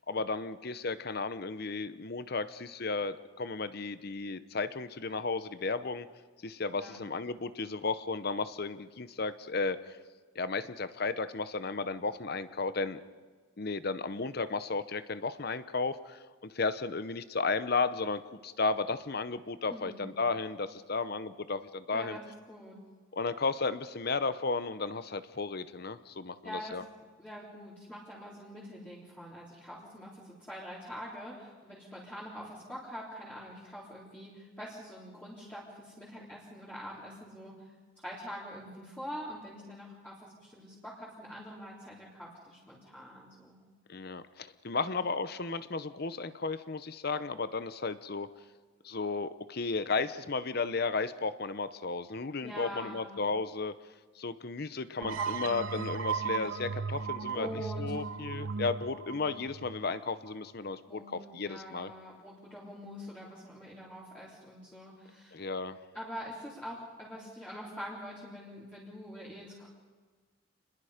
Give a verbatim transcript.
Aber dann gehst du ja, keine Ahnung, irgendwie montags siehst du ja kommen immer die die Zeitungen zu dir nach Hause, die Werbung, siehst ja, was ist im Angebot diese Woche und dann machst du irgendwie dienstags äh, ja, meistens ja freitags machst du dann einmal deinen Wocheneinkau dein ne, dann am Montag machst du auch direkt deinen Wocheneinkauf und fährst dann irgendwie nicht zu einem Laden, sondern guckst da war das im Angebot, da fahre ich dann Mhm. dahin, das ist da im Angebot, darf ich dann Ja, dahin. das ist gut. Und dann kaufst du halt 'n bisschen mehr davon und dann hast du halt Vorräte, ne? So macht man Ja, das das ja. ist ja gut. Ich mache da immer so 'n Mittelding von. Also, ich kaufe das immer für so zwei, drei Tage und wenn ich spontan noch auf was Bock habe, keine Ahnung, ich kaufe irgendwie, weißt du, so 'n Grundstock fürs Mittagessen oder Abendessen so drei Tage irgendwie vor und wenn ich dann noch auf was Bestimmtes Bock habe für 'ne andere Mahlzeit, dann kaufe ich das spontan so. Ja. Wir machen aber auch schon manchmal so Großeinkäufe, muss ich sagen, aber dann ist halt so so: Okay, Reis ist mal wieder leer, Reis braucht man immer zu Hause, Nudeln braucht man immer zu Ja. Hause, so Gemüse kann man immer, wenn irgendwas leer ist ja, Kartoffeln sind wir halt nicht Brot. so viel ja, Brot immer, jedes Mal, wenn wir einkaufen sind, müssen wir neues Brot kaufen, jedes Ja, Mal. ja, Brot oder Hummus oder was auch immer ihr darauf esst und so. Ja. Aber ist das auch was ich dich auch noch fragen wollte, wenn wenn du oder ihr jetzt ko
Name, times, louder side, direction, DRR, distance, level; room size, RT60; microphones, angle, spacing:
voice 1, 0.1-6.1 6.4-9.8 10.3-13.0 13.6-22.2 23.1-26.8 43.9-48.3 48.8-53.7 54.2-61.9 65.3-65.8, left 4 dB, 50° left, 13 dB, 0.8 m, -34 dB
voice 2, 19.7-20.0 21.9-22.2 22.5-22.8 26.4-26.8 27.2-37.5 38.0-43.6 44.7-44.9 52.4-53.1 55.0-55.7 57.3-57.8 60.9-65.4 65.9-69.7, equal, 5° left, -8 dB, 3.8 m, -45 dB
sound 1, 55.0-60.5, right 6 dB, 85° right, 0.9 m, -36 dB
28.0 x 21.0 x 5.1 m, 1.4 s
head